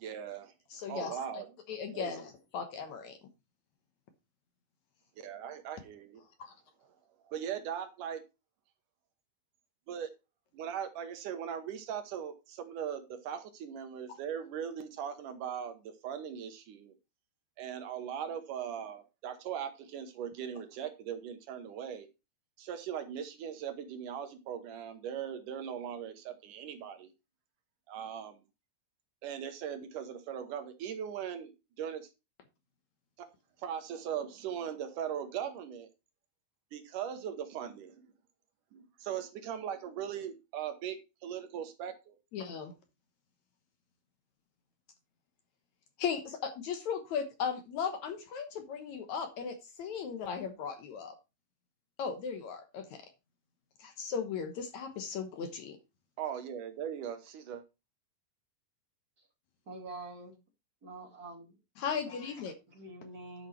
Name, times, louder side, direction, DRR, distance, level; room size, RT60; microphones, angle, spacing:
voice 1, 0.0-0.5 0.9-1.5 1.9-2.2 5.2-6.2 7.2-8.2 9.9-10.1 10.5-16.9 17.6-22.1 22.6-27.1 27.9-28.4 29.2-31.5 31.8-32.1 33.6-35.9 36.7-38.1 38.7-42.2 56.2-57.6, right 9 dB, 75° right, 8 dB, 2.5 m, -39 dB
voice 2, 0.7-1.3 1.7-3.2 6.4-6.5 14.1-14.2 42.3-42.7 46.0-51.1 52.0-53.0 53.8-55.8 61.8-62.5, left 6 dB, 65° left, 7 dB, 2.2 m, -37 dB
voice 3, 59.7-60.3 60.8-61.6 62.7-63.5, right 2 dB, 30° right, 0 dB, 2.8 m, -46 dB
10.5 x 5.7 x 4.4 m, 0.27 s
omnidirectional pair, 3.9 m